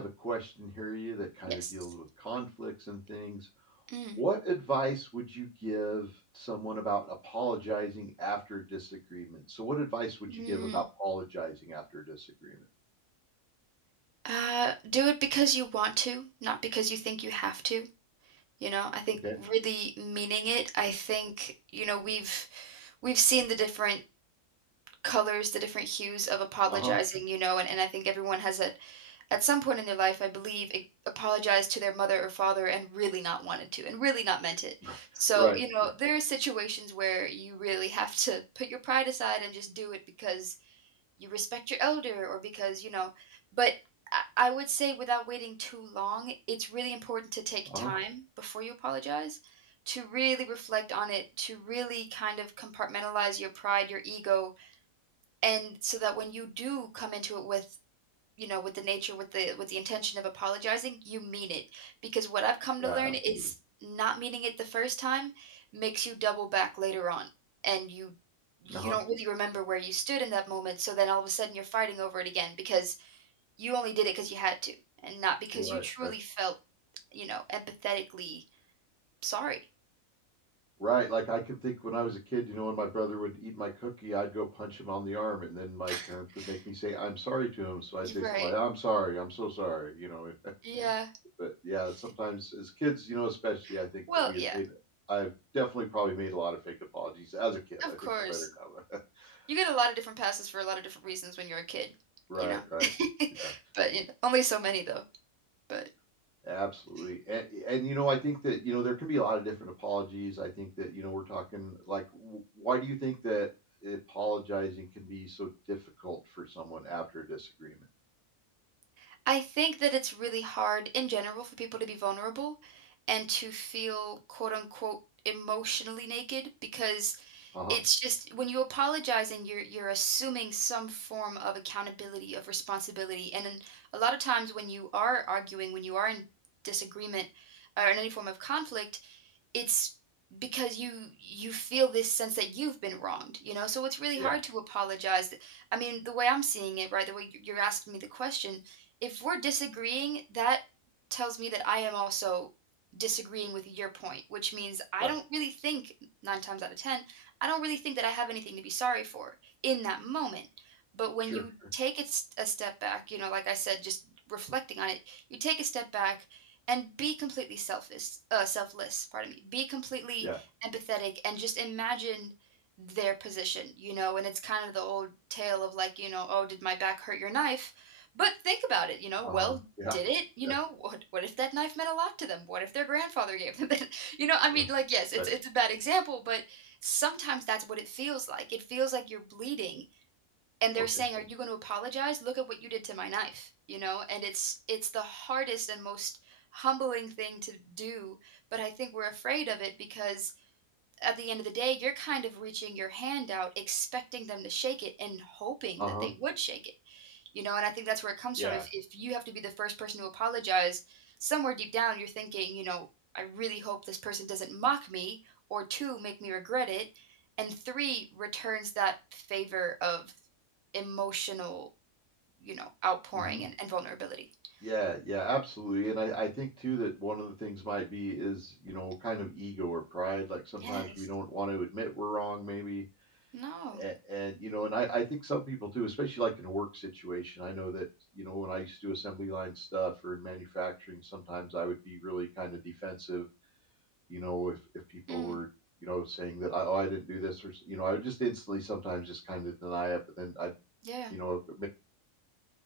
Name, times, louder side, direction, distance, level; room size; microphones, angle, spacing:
voice 1, 0.0-3.5 4.2-12.6 19.2-19.3 26.7-26.9 34.8-35.0 35.3-35.6 47.7-47.9 62.8-63.1 68.7-69.0 75.5-76.1 80.8-90.3 90.8-90.9 91.4-94.6 95.1-98.0 98.3-99.5 102.3-102.9 103.4-103.5 106.4-113.5 113.8-117.8 127.5-127.8 144.2-144.4 155.0-155.1 161.2-161.4 170.2-170.4 179.2-180.0 180.4-180.5 185.2-185.3 205.8-206.1 208.4-208.6 223.1-223.4 224.6-232.8 233.7-237.9 238.1-243.3 244.1-244.6 245.1-245.5 245.8-250.6 251.1-251.7, right 3 dB, 5° left, 0.5 m, -35 dB
voice 2, 3.9-4.2 10.3-10.8 14.2-17.9 18.6-24.0 25.0-30.8 31.2-40.5 41.2-43.7 44.1-49.4 49.9-54.7 55.4-57.7 58.4-63.5 63.8-67.3 67.6-68.1 68.6-73.2 73.6-74.7 75.0-76.5 77.1-78.4 79.2-79.6 85.9-86.6 88.0-88.5 90.6-91.1 93.7-93.8 94.1-94.6 97.8-98.5 99.5-101.9 102.4-103.1 103.3-105.0 105.7-105.8 119.0-125.0 125.2-136.2 136.6-139.2 139.5-139.9 140.3-150.6 151.1-152.5 152.9-155.9 156.2-164.0 164.3-170.3 170.6-172.3 172.8-189.8 190.6-200.3 201.0-212.9 213.1-215.2 215.5-217.0 217.4-220.1 220.7-221.7 222.4-224.2 230.6-231.0 233.3-233.8 245.1-245.4 250.8-251.2, right 8 dB, 80° right, 1.0 m, -33 dB
2.6 x 2.0 x 3.7 m
omnidirectional pair, 1.4 m